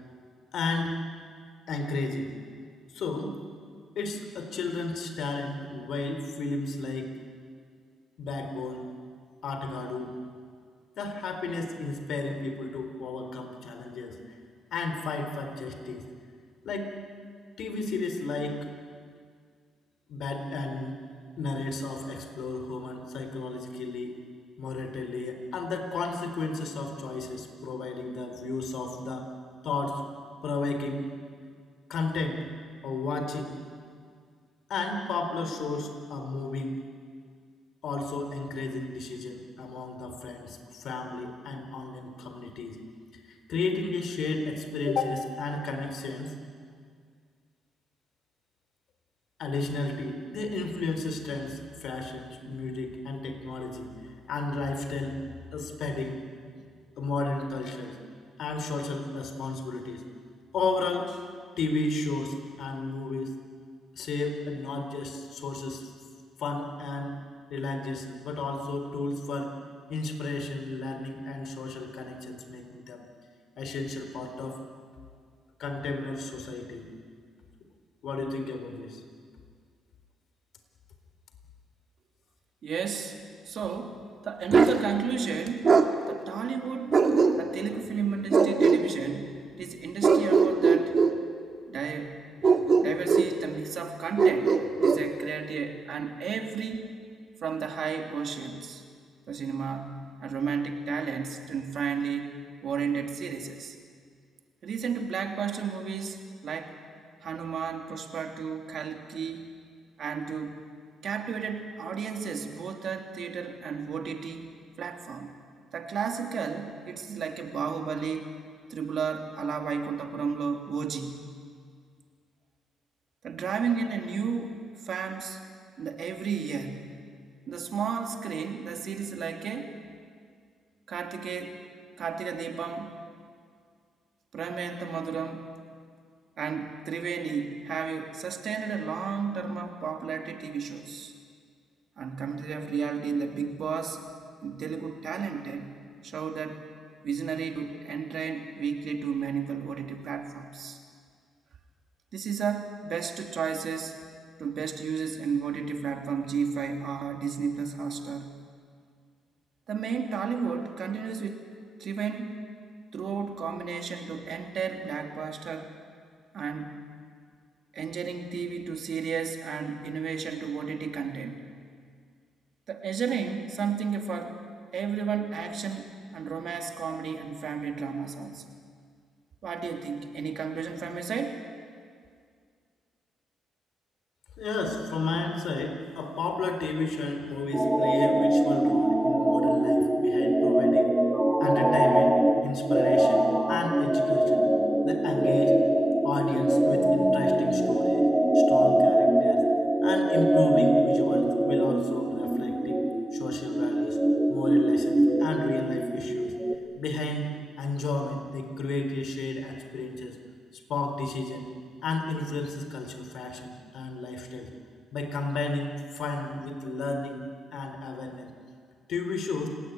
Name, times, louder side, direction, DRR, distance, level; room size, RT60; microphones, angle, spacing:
voice 1, 0.5-1.0 1.7-2.3 2.9-3.4 4.0-7.2 8.2-8.8 9.4-10.1 11.0-14.4 14.7-16.0 16.6-16.9 17.6-18.7 20.1-21.0 21.4-24.1 24.6-29.3 29.6-30.0 30.4-31.1 31.9-32.4 32.8-33.5 34.7-36.8 37.8-42.8 43.3-46.3 49.4-55.2 55.5-56.6 57.0-58.0 58.4-60.0 60.5-61.2 61.6-63.4 63.9-65.9 66.4-67.2 67.5-69.6 69.9-73.0 73.6-74.6 75.6-76.9 78.0-79.0 184.4-190.9 191.4-192.1 192.4-194.5 194.8-195.6 196.0-198.1 198.3-199.4 199.8-202.8 203.1-204.0 204.3-206.3 206.8-210.2 210.5-211.5 211.8-214.5 214.9-218.3 218.9-219.5, left 3 dB, 70° left, 6 dB, 3.9 m, -33 dB
voice 2, 82.6-83.2 83.4-85.7 86.1-87.0 87.3-91.0 91.7-92.1 92.8-96.9 97.4-98.8 99.3-102.3 102.6-103.8 104.6-106.8 107.2-109.5 110.0-110.6 111.0-114.5 114.8-115.3 115.7-118.3 118.7-121.3 123.2-124.6 124.8-125.4 125.8-127.0 127.5-129.7 130.9-131.6 132.0-132.9 134.3-135.5 136.4-141.1 142.0-144.0 144.4-146.6 147.0-150.8 152.1-154.0 154.4-158.4 159.7-161.5 161.8-162.4 162.9-165.7 166.3-166.8 167.7-171.4 172.7-174.4 174.7-178.5 179.4-181.4, right 6 dB, 60° right, 3 dB, 3.1 m, -33 dB
Bark, 84.5-84.8 85.6-85.9 86.9-87.6 88.3-88.8 90.0-91.2 92.4-93.3 94.2-95.0, right 5 dB, 45° right, 2.3 m, -21 dB
sound 1, 187.5-206.6, right 1 dB, 10° right, 2.2 m, -23 dB
28.5 x 18.5 x 9.4 m, 2.1 s
cardioid pair, 90°, 0 cm